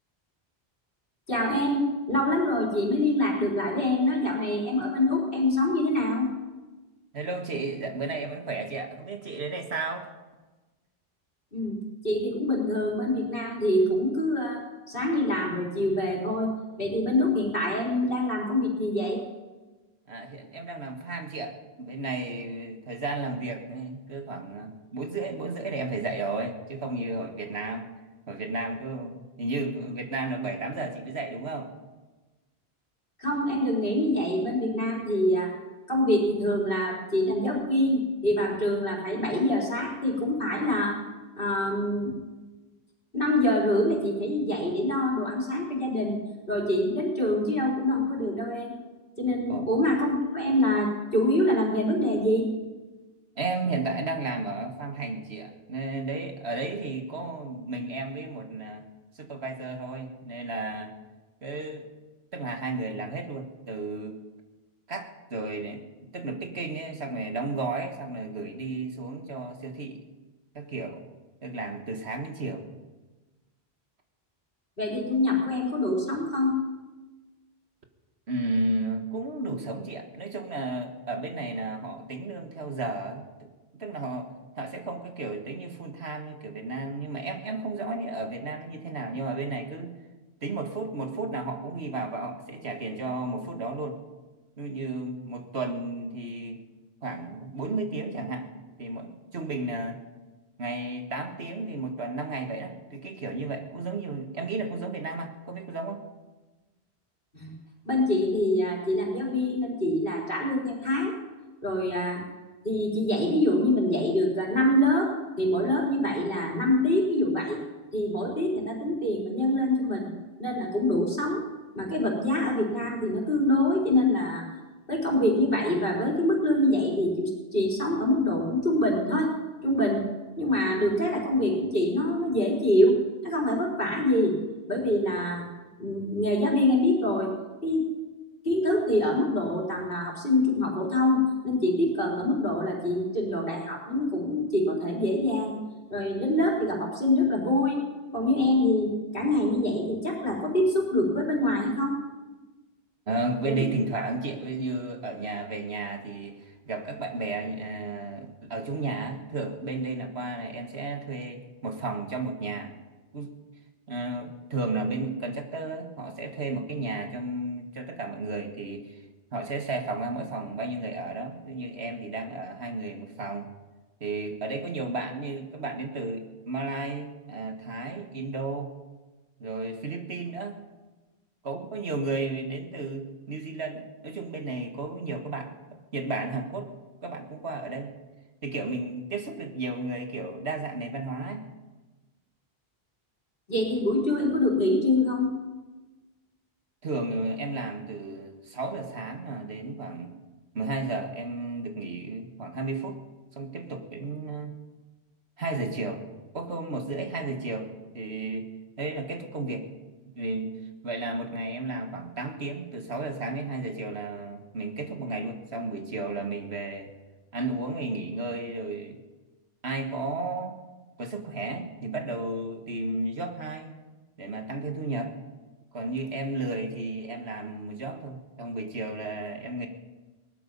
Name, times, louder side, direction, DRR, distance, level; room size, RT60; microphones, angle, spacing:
voice 1, 1.3-6.3 11.5-14.6 14.9-16.5 16.8-19.2 33.2-35.5 35.9-41.0 41.4-42.2 43.1-46.2 46.5-48.7 49.2-52.5 74.8-76.6 107.3-107.5 107.8-111.1 111.6-112.2 112.6-117.6 117.9-120.1 120.4-121.4 121.8-124.5 124.9-129.3 129.6-130.1 130.4-134.4 134.7-135.4 135.8-137.3 137.6-137.9 138.4-145.6 145.9-147.9 148.1-152.0 153.4-153.6 193.5-195.3, left 1 dB, 60° left, -2 dB, 4.2 m, -25 dB
voice 2, 7.1-10.1 20.1-27.9 28.3-31.7 49.5-49.7 53.4-58.8 59.2-60.9 61.4-61.9 62.3-64.2 64.9-70.0 70.6-71.0 71.4-72.6 78.3-90.0 90.4-94.0 94.6-96.6 97.0-98.5 98.8-100.0 100.6-106.0 153.1-162.8 163.1-163.3 163.9-168.9 169.3-173.5 174.0-178.7 179.4-180.6 181.4-186.7 187.0-187.9 188.4-191.4 196.8-200.1 200.6-203.0 203.4-204.5 205.4-206.0 206.3-208.5 208.8-209.7 210.1-210.5 210.8-216.9 217.3-219.0 219.6-220.6 221.0-223.8 224.2-225.1 225.7-229.7, right 3 dB, 80° right, 5 dB, 1.9 m, -33 dB
19.0 x 12.5 x 5.4 m, 1.2 s
omnidirectional pair, 1.1 m